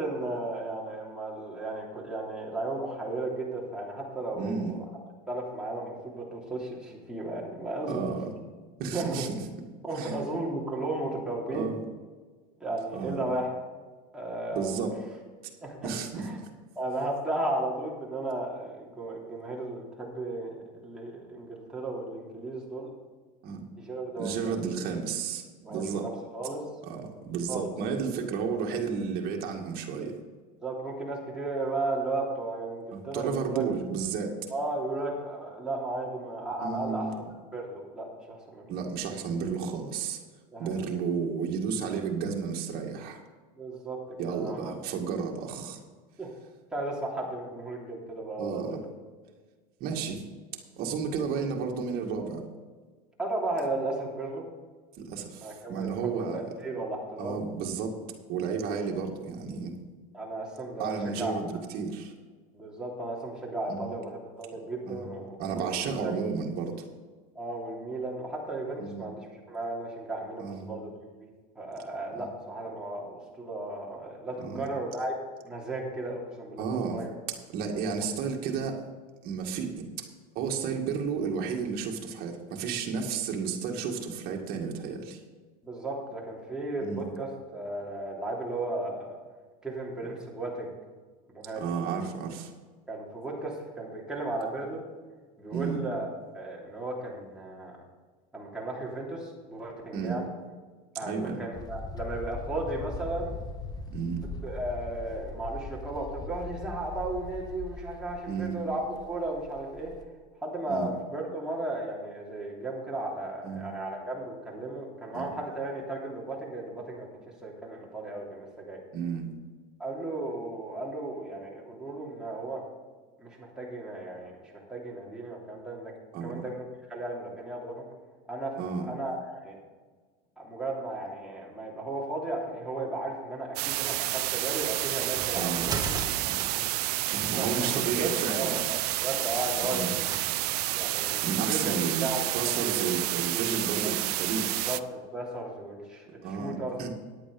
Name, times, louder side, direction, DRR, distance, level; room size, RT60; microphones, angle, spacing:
voice 1, 0.0-4.8 5.3-8.2 8.9-9.3 9.8-11.7 12.6-13.5 14.1-14.8 15.6-16.4 16.7-22.9 23.8-24.7 25.6-26.6 27.5-27.7 28.7-28.8 30.6-33.6 34.5-37.1 37.5-38.7 40.5-40.7 43.6-44.7 46.2-46.3 46.7-48.8 53.2-54.5 55.4-57.4 60.1-61.3 62.5-66.1 67.3-71.3 71.5-75.1 75.4-77.1 77.7-78.1 85.6-89.2 89.6-90.7 91.3-91.7 92.9-94.8 95.4-97.8 98.3-100.3 101.0-103.3 104.2-109.9 110.4-117.1 117.4-118.8 119.8-122.6 123.2-125.9 126.2-127.9 128.3-128.6 128.8-129.6 130.4-135.8 136.1-136.6 137.3-139.9 140.7-142.9 143.8-143.9 144.6-146.9, right 2 dB, 5° right, -4 dB, 3.0 m, -35 dB
voice 2, 4.3-4.7 7.9-8.3 8.8-9.3 9.9-10.2 11.5-11.8 13.0-13.2 14.5-15.0 15.8-16.5 23.4-23.6 24.2-25.4 25.7-26.1 26.8-30.1 32.9-34.4 36.6-37.3 38.7-40.2 40.6-43.2 44.2-45.8 48.4-48.8 49.8-50.2 50.8-52.4 55.0-56.4 57.2-58.0 58.3-59.7 60.8-62.1 63.7-63.9 64.9-66.8 68.8-69.1 70.4-70.7 72.2-72.3 74.4-74.6 76.6-77.0 77.5-78.8 79.2-79.9 80.4-85.2 86.8-87.1 91.6-92.5 95.5-95.8 99.9-100.2 101.1-101.4 103.9-104.2 108.3-108.6 110.7-110.9 113.4-113.6 115.1-115.3 118.9-119.3 126.1-126.5 128.6-128.9 135.3-135.8 136.2-136.4 137.1-138.6 139.6-139.9 141.2-142.1 142.3-144.7 146.2-146.9, right 6 dB, 50° right, 1 dB, 2.1 m, -32 dB
sound 1, 101.5-110.0, left 3 dB, 20° left, 1.1 m, -40 dB
sound 2, 133.6-144.8, right 18 dB, 75° right, 0.5 m, -30 dB
sound 3, 134.6-142.0, right 3 dB, 20° right, 1.4 m, -41 dB
10.0 x 8.7 x 5.4 m, 1.4 s
supercardioid pair, 120°, 20 cm